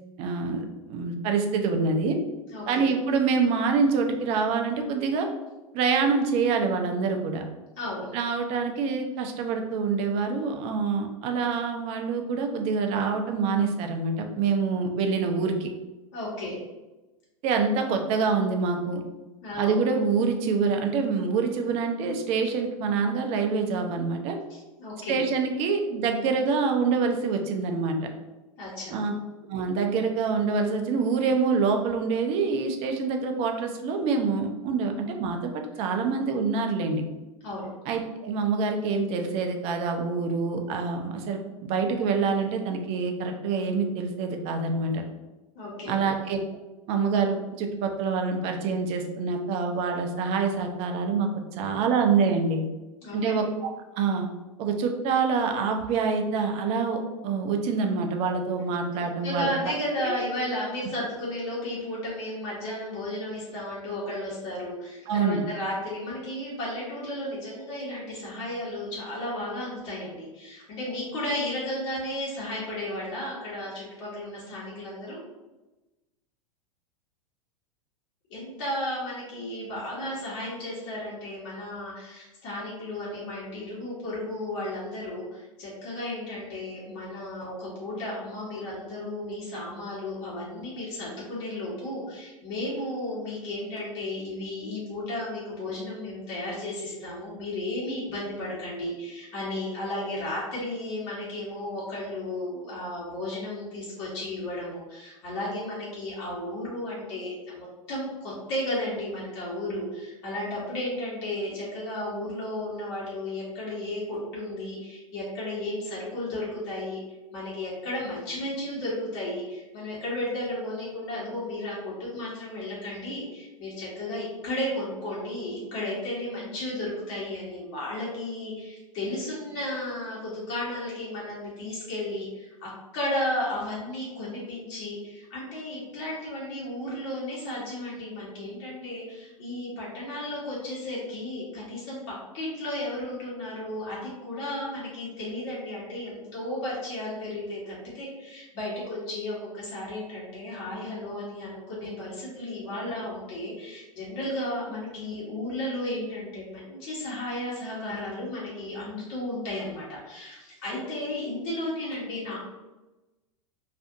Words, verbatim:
ఆహ్, పరిస్థితి ఉన్నది. కానీ ఓకే. ఇప్పుడు మేము మారిన చోటికి రావాలంటే కొద్దిగా ప్రయాణం చేయాలి వాళ్ళందరూ కూడా. అవును. రావటానికి కష్టపడుతూ ఉండేవారు. ఆహ్, అలా వాళ్ళు కూడా కొద్దిగా రావటం మానేశారనమాట. మేము వెళ్ళిన ఊరికి. ఓకే. అయితే అంతా కొత్తగా ఉంది మాకు. అది గూడా ఆ! ఊరి చివర అంటే ఊరి చివర అంటే స్టేషన్‌కి మా నాన్నగారు రైల్వే జాబ్ అనమాట. ఓకే. స్టేషన్‌కి దగ్గరగా ఉండవలసి వచ్చిందనమాట. అచ్చా! ఆ! ఆ! దగ్గరగా ఉండవలసొచ్చింది. ఊరేమో లోపల ఉండేది. ఈ స్టేషన్ దగ్గర క్వార్టర్స్‌లో మేము ఉండేవాళ్ళం. అంటే మాతో పాటు చాలామంది ఉన్నారులెండి. అవును. అయితే మా అమ్మగారికి ఏం తెలిసేది కాదు. ఆ ఊరు ఆహ్, అసలు బయటకి వెళ్ళాలంటే తనకి కరెక్ట్‌గా ఏమీ తెలిసేది కాదనమాట. ఓకే. అలాగే మా అమ్మగారు చుట్టుపక్కల వాళ్ళని పరిచయం చేసుకున్నాక వాళ్ళ సహాయ సహకారాలు మాకు చాలా అందాయండి. అంటే అవునా? ఒక ఆ! ఒక చుట్టాల ఆప్యాయత అలా ఆహ్, వచ్చిందనమాట. వాళ్ళతో మాట్లాడడం, ఇగ వాళ్ళ అదే గదా! అంటే ఇవాళ మీరు సర్దుకునే లోపు ఈ పూట మేము మధ్యాహ్నం భోజనం ఇస్తామంటూ ఒకళ్ళొస్తారు. అవును. తర్వాత రాత్రి మనకి పల్లెటూర్లలో నిజంగా ఇలాంటి సహాయాలు చాలా బాగా అందుతాయండి. అంటే మీకు కూడా ఈ రకంగానే సహాయపడేవాళ్ళా అక్కడ చుట్టుపక్కల ఉన్న స్థానికులందరూ? ఎంత మనకి బాగా సహాయం చేస్తారంటే, మన స్థానికులు అని మన ఇంటి ఇరుగు, పొరుగు వాళ్ళందరూ చక్కగా ఏంటంటే, మన ఒక పూట అమ్మ మీరందరూ మీ సామాలు అవన్నీ మీరు సర్దుకునే లోపు, మేము మీకేంటంటే, ఇవి ఈ పూట మీకు భోజనం మేము తయారు చేసిస్తాము. మీరేమీ ఇబ్బంది పడకండి అని, అలాగే రాత్రి మనకేమో ఒకళ్ళు ఆహ్, భోజనం తీసుకొచ్చి ఇవ్వడము. అలాగే మనకి ఆ ఊరు అంటే మొత్తం కొత్తే గదండీ మనకా ఊరు. అలాంటప్పుడేంటంటే చక్కగా ఆ ఊర్లో ఉన్నవాళ్ళు ఎక్కడ ఏ కొట్టుంది, ఎక్కడ ఏం సరుకులు దొరుకుతాయి, మనకి ఎక్కడ మంచి మంచివి దొరుకుతాయి. మనం ఎక్కడ పెడితే అక్కడ కొనేయకుండా అదిగో మీరు ఆ కొట్టుకు మాత్రం వెళ్ళకండి. మీరు చక్కగా ఇక్కడే కొనుక్కోండి. ఇక్కడైతేనే మంచివి దొరుకుతాయి అని వాళ్ళకి తెలుసున్న కు దుకాణాలకి మనల్ని తీసుకెళ్ళి అక్కడ అవన్నీ కొనిపించి అంటే ఇట్లాంటివన్నీ ఊర్లోనే సాధ్యమండి. మనకేంటంటే ఈ పట్టణాల్లోకొచ్చేసరికి కనీసం పక్కింట్లో ఎవరుంటున్నారు అది కూడా మనకి తెలీదండి. అంటే ఎంతో పరిచయాలు పెరిగితే తప్పితే బయటకొచ్చి ఒక్కొక్కసారేంటంటే హాయ్, హలో అని అనుకునే పరిస్థితులు ఇవాళ ఉంటే జనరల్‌గా మనకి ఊర్లలో ఏంటంటే మంచి సహాయ సహకారాలు మనకి అందుతూ ఉంటాయన్నమాట. అయితే ఇందులోనేనండి నా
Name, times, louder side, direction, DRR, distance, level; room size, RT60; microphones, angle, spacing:
voice 1, 0.2-2.2 2.7-5.3 5.7-7.4 8.1-15.7 17.4-19.0 19.6-24.4 25.1-28.1 28.9-29.1 29.5-37.0 37.9-45.0 45.9-46.4 46.9-52.6 53.1-53.7 53.9-54.3 54.6-59.7 60.0-60.1 65.1-65.4, right 5 dB, 35° right, 4 dB, 0.4 m, -26 dB
voice 2, 2.5-2.9 7.8-8.1 16.1-16.6 19.4-19.8 24.5-25.2 28.6-29.0 37.4-37.7 45.5-46.0 53.0-53.5 59.2-75.2 78.3-117.0 117.3-162.4, left 1 dB, 45° left, -7 dB, 1.0 m, -34 dB
2.5 x 2.5 x 2.5 m, 1.1 s
figure-of-eight pair, 90°, 18 cm